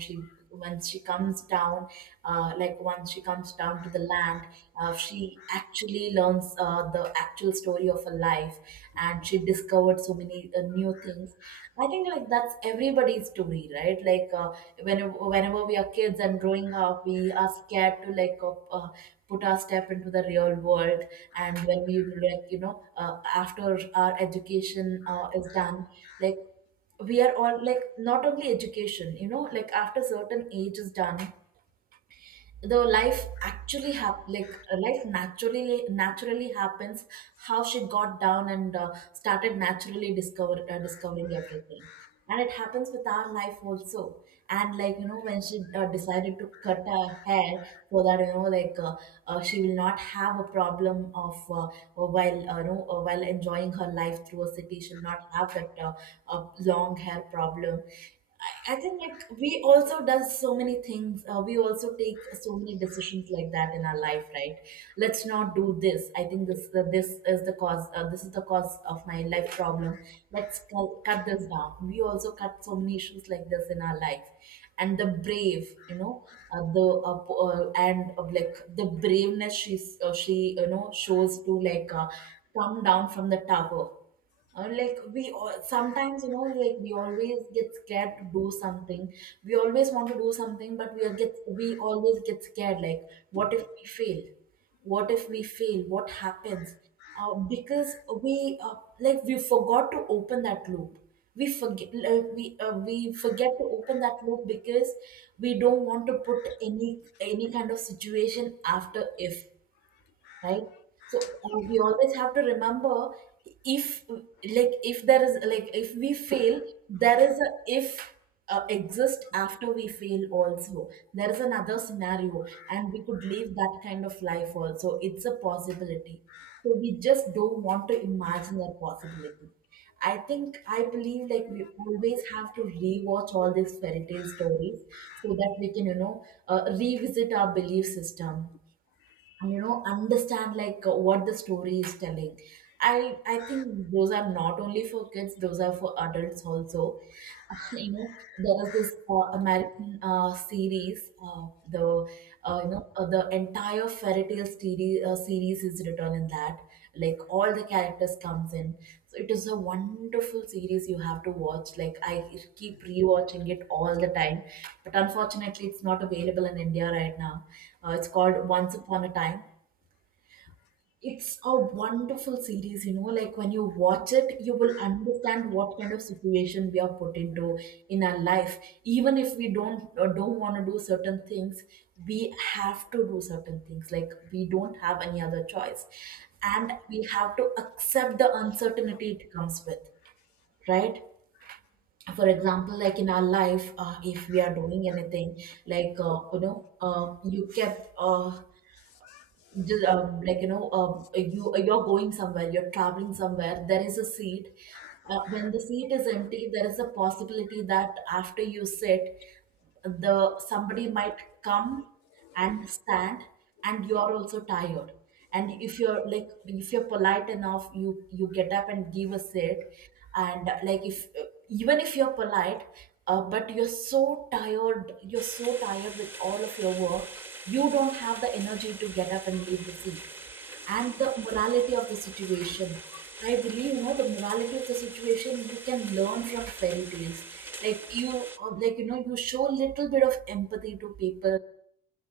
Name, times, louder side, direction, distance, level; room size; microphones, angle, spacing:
voice 1, 0.0-26.4 27.0-31.3 32.2-41.9 42.3-44.2 44.5-58.1 58.4-76.2 76.5-84.0 84.5-94.3 94.8-96.7 97.1-100.9 101.4-109.4 110.4-110.7 111.1-113.2 113.6-118.1 118.5-126.2 126.6-138.5 139.4-156.6 156.9-169.4 170.3-170.4 171.0-181.6 182.0-189.8 190.6-191.0 191.4-191.6 192.1-198.4 199.5-209.4 209.8-211.9 212.3-213.3 213.6-214.9 215.3-219.9 220.1-227.1 227.5-230.0 230.7-232.8 233.2-241.4, right 11 dB, 60° right, 1.5 m, -29 dB
voice 2, 10.7-11.1 11.4-11.7 16.7-16.8 17.2-17.4 21.3-21.6 25.0-25.7 26.0-26.2 33.8-34.0 34.4-34.7 40.8-42.1 45.7-45.9 46.5-46.7 47.1-47.2 54.9-55.0 58.5-58.7 59.1-59.3 62.2-62.4 62.9-63.1 64.0-64.2 69.8-70.0 70.3-70.6 71.1-71.2 75.8-75.9 76.3-76.5 82.2-82.4 85.7-86.0 86.4-86.5 87.0-87.2 91.0-91.2 91.6-91.8 93.3-93.5 96.5-96.7 97.0-97.2 97.8-98.0 103.2-103.4 103.9-104.1 106.3-106.5 110.2-110.6 111.0-111.3 111.6-111.7 116.3-116.6 122.5-122.7 123.1-123.4 126.3-126.6 128.2-128.5 129.0-129.3 131.5-131.7 132.0-132.1 132.6-132.7 134.1-134.5 134.9-135.3 139.0-139.4 143.4-143.6 147.2-148.9 152.5-152.6 162.7-162.9 174.6-174.8 175.3-175.4 175.8-175.9 186.5-186.6 188.9-189.0 191.4-191.6 194.3-194.5 194.9-195.0 198.8-199.7 204.7-205.5 206.2-206.3 207.5-207.6 212.2-212.4 229.3-229.7 230.5-230.7 232.3-232.6, left 10 dB, 90° left, 1.5 m, -50 dB
sound 1, 225.2-238.4, right 3 dB, 15° right, 2.1 m, -43 dB
25.5 x 24.0 x 8.3 m
cardioid pair, 110°, 17 cm